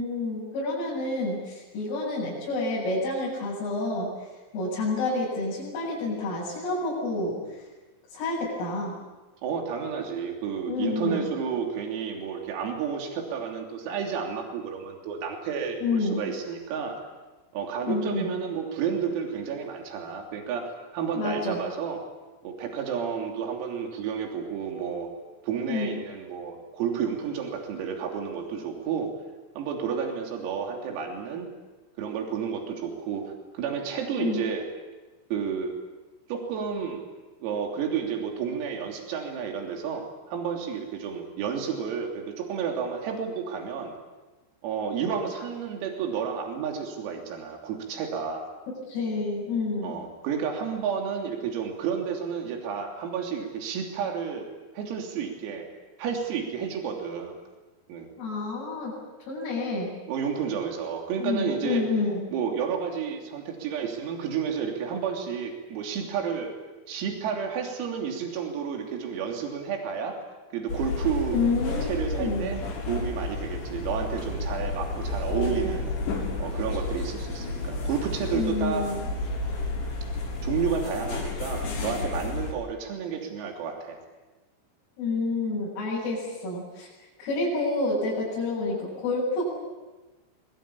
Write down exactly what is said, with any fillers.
음, 그러면은 이거는 애초에 매장을 가서 뭐 장갑이든 신발이든 다 신어보고 사야겠다. 어, 당연하지. 그 음, 인터넷으로 괜히 뭐 이렇게 안 보고 시켰다가는 또 사이즈 안 맞고 그러면 또 낭패 볼 수가 음, 있으니까 어, 음, 가급적이면은 뭐 브랜드들 굉장히 많잖아. 그러니까 한번 날 맞아. 잡아서 뭐 백화점도 한번 구경해 보고 뭐 동네에 음, 있는 뭐 골프 용품점 같은 데를 가보는 것도 좋고 한번 돌아다니면서 너한테 맞는 그런 걸 보는 것도 좋고 그다음에 채도 음, 이제 그 조금 어 그래도 이제 뭐 동네 연습장이나 이런 데서 한 번씩 이렇게 좀 연습을 그래도 조금이라도 한번 해보고 가면 어 이왕 샀는데 또 너랑 안 맞을 수가 있잖아 골프채가 그치. 음, 어 그러니까 한 번은 이렇게 좀 그런 데서는 이제 다 한 번씩 이렇게 시타를 해줄 수 있게 할 수 있게 해주거든 음. 아, 좋네. 어, 용품점에서. 그러니까는 음, 이제 음, 뭐 여러 가지 선택지가 있으면 그 중에서 이렇게 한 번씩 뭐 시타를, 시타를 할 수는 있을 정도로 이렇게 좀 연습은 해 가야 그래도 골프 채를 살 음, 때 도움이 많이 되겠지. 너한테 좀 잘 맞고 잘 어울리는 어, 그런 것들이 있을 수 있으니까. 골프 채들도 다 음. 종류가 다양하니까 너한테 맞는 거를 찾는 게 중요할 것 같아. 음, 알겠어. 그리고 내가 들어보니까 골프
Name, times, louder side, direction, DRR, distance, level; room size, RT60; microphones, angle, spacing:
voice 1, 0.0-4.1 4.5-7.4 8.1-9.0 10.6-11.3 15.8-16.2 17.9-18.3 21.2-21.6 25.7-26.0 34.2-34.4 48.7-50.0 58.2-58.9 59.3-59.9 61.2-62.3 71.3-72.6 75.3-75.8 78.3-79.1 85.0-86.9 87.2-89.6, left 3 dB, 80° left, -8 dB, 11.0 m, -29 dB
voice 2, 9.4-17.0 17.5-22.0 22.4-25.1 25.4-29.1 29.6-31.5 32.0-34.6 35.3-35.7 36.3-37.0 37.4-43.9 44.6-48.5 49.8-55.7 56.0-57.4 57.9-58.1 60.1-61.9 62.3-66.5 66.9-70.2 70.5-71.4 71.9-72.6 72.8-75.9 76.4-78.9 80.4-84.0, right 7 dB, 85° right, 2 dB, 5.9 m, -31 dB
sound 1, 70.7-82.5, left 3 dB, 60° left, 7.0 m, -31 dB
26.5 x 22.0 x 8.7 m, 1.1 s
omnidirectional pair, 6.0 m